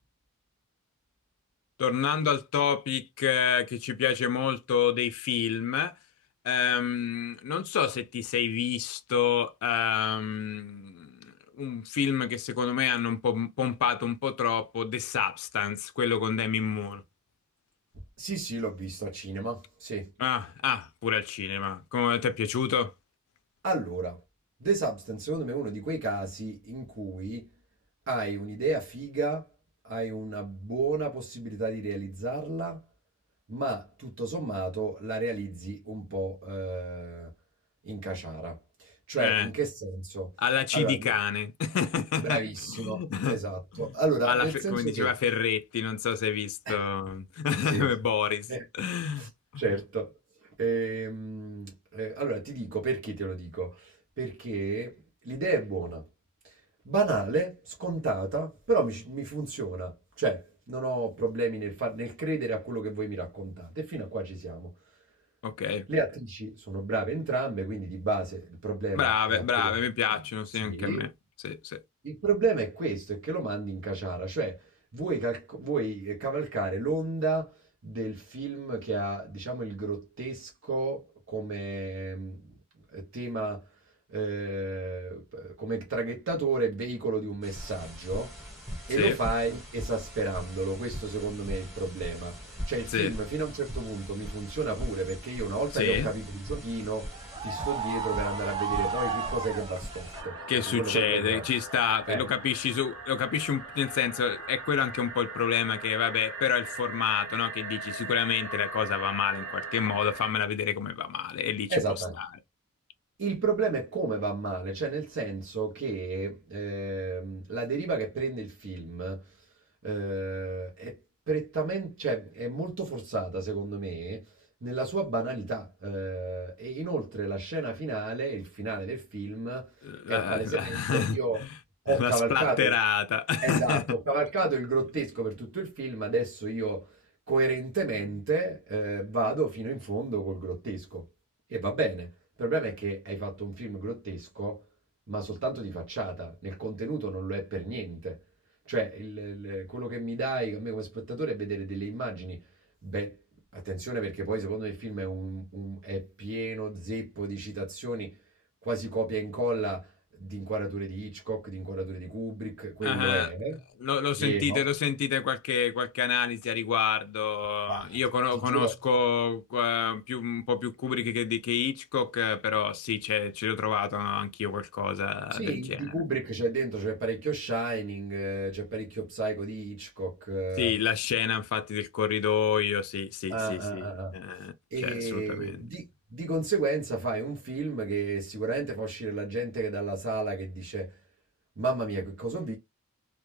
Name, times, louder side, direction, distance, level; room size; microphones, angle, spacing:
voice 1, 1.8-5.9 6.4-17.0 20.2-22.9 39.2-39.5 40.4-42.4 42.7-43.4 43.7-43.9 44.2-48.5 48.8-49.6 65.4-65.8 68.9-71.1 71.4-71.8 89.0-89.2 92.9-93.1 95.7-96.1 100.5-111.8 112.2-112.3 129.8-131.2 132.0-133.8 162.8-163.3 163.8-175.9 180.6-185.6, left 8 dB, 80° left, 0.3 m, -28 dB
voice 2, 18.2-20.1 23.6-24.2 24.6-27.5 28.1-29.5 29.8-32.8 33.5-37.3 37.8-40.3 40.7-41.1 42.2-45.1 46.7-46.8 47.7-47.9 48.5-48.6 49.2-49.3 49.6-50.1 50.6-56.1 56.4-56.6 56.9-64.7 65.9-69.7 70.6-71.1 72.0-74.6 74.9-77.5 77.8-82.4 82.9-83.6 84.1-88.3 88.9-100.4 100.7-101.4 102.1-102.2 111.7-112.2 113.2-119.2 119.8-121.0 121.3-124.2 124.6-129.7 130.1-131.4 131.8-132.7 133.4-137.0 137.3-141.1 141.5-142.1 142.4-144.6 145.1-148.2 148.7-152.4 152.8-153.2 153.5-158.1 158.6-159.9 160.2-163.6 164.2-164.7 167.7-168.0 168.3-168.7 175.3-180.7 183.3-184.1 184.7-185.8 186.1-190.9 191.6-192.6, right 3 dB, 60° right, 0.6 m, -32 dB
sound 1, 87.4-100.2, equal, ahead, 0.9 m, -40 dB
sound 2, 97.1-100.7 101.0-102.8 103.2-104.1 104.8-105.1, right 6 dB, 20° right, 0.3 m, -35 dB
sound 3, 100.1-110.3, right 4 dB, 85° right, 1.1 m, -40 dB
2.1 x 2.1 x 3.0 m
head